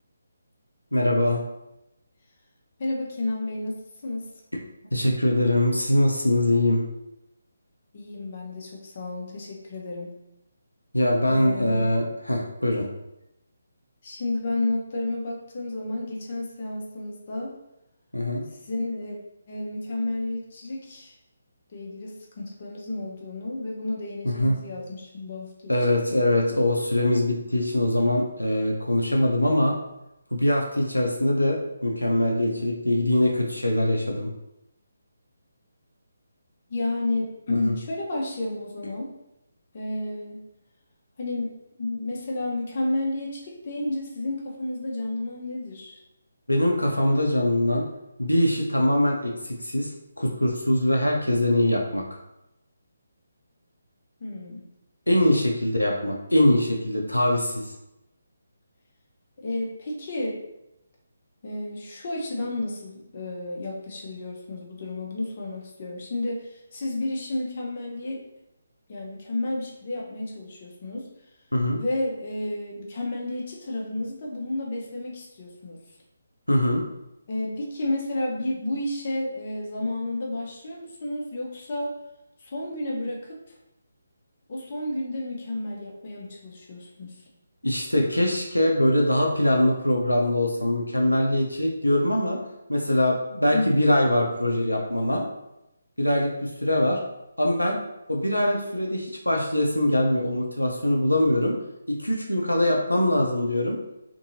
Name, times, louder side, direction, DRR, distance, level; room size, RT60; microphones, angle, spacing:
voice 1, 0.9-1.4 4.9-6.8 10.9-12.9 18.1-18.4 24.2-24.6 25.7-29.7 30.3-34.3 37.5-37.7 46.5-47.8 48.2-49.9 50.2-52.0 55.1-57.7 71.5-71.8 76.5-76.8 87.6-92.4 92.7-95.2 96.0-97.0 97.4-97.8 98.1-101.6 102.0-103.8, left 1 dB, 90° left, 0 dB, 0.5 m, -23 dB
voice 2, 2.8-4.3 7.9-10.1 11.3-11.9 14.0-17.6 18.6-19.2 19.5-21.1 21.7-26.0 36.7-39.1 39.7-40.4 41.2-46.0 54.2-54.6 59.4-60.4 61.4-68.2 68.9-71.1 71.7-75.8 77.3-81.9 82.4-83.5 84.5-87.2 93.4-93.7, left 2 dB, 40° left, -2 dB, 0.7 m, -31 dB
2.7 x 2.6 x 2.7 m, 0.89 s
figure-of-eight pair, 145°, 0 cm